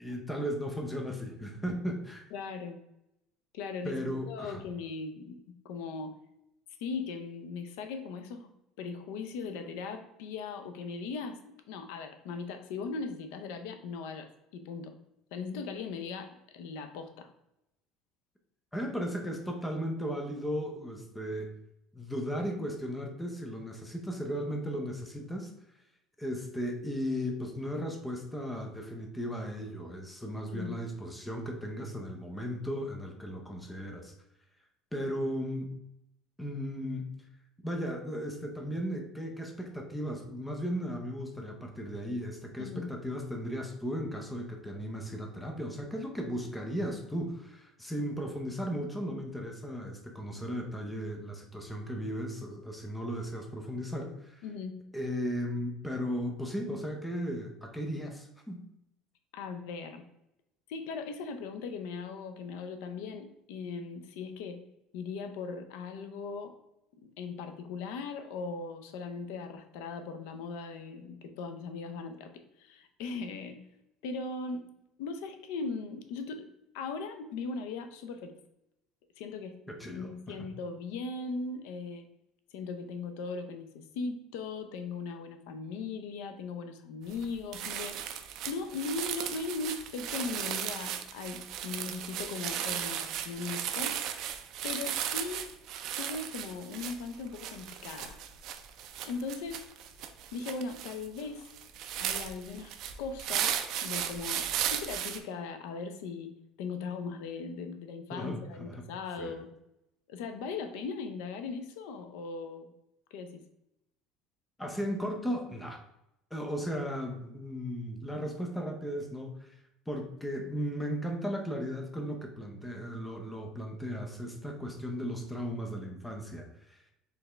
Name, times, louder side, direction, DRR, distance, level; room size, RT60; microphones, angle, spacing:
voice 1, 0.0-2.3 3.8-4.6 18.7-21.5 21.9-25.5 26.2-34.1 34.9-35.7 36.4-37.1 37.6-54.4 54.9-58.6 79.7-80.3 108.1-108.9 109.2-109.4 114.6-115.8 116.3-119.6 119.9-126.8, equal, 5° left, 2 dB, 0.5 m, -36 dB
voice 2, 2.3-2.8 3.5-5.4 5.6-6.2 6.8-8.5 8.8-11.4 11.7-15.0 15.3-17.3 30.5-30.8 42.6-42.9 54.4-54.8 59.3-60.0 60.7-64.6 64.9-66.5 67.0-73.6 74.0-74.7 75.0-76.5 76.7-78.4 79.2-79.6 79.9-82.1 82.5-88.0 88.5-94.0 94.6-95.4 96.0-98.2 99.0-99.6 100.3-101.5 102.0-102.7 103.0-103.5 103.8-106.3 106.6-109.5 110.1-112.7 113.1-113.4, left 4 dB, 80° left, 7 dB, 0.5 m, -39 dB
sound 1, 87.1-87.3 87.5-105.2, right 9 dB, 45° right, 0.4 m, -36 dB
4.7 x 3.4 x 3.2 m, 0.83 s
cardioid pair, 175°, 0 cm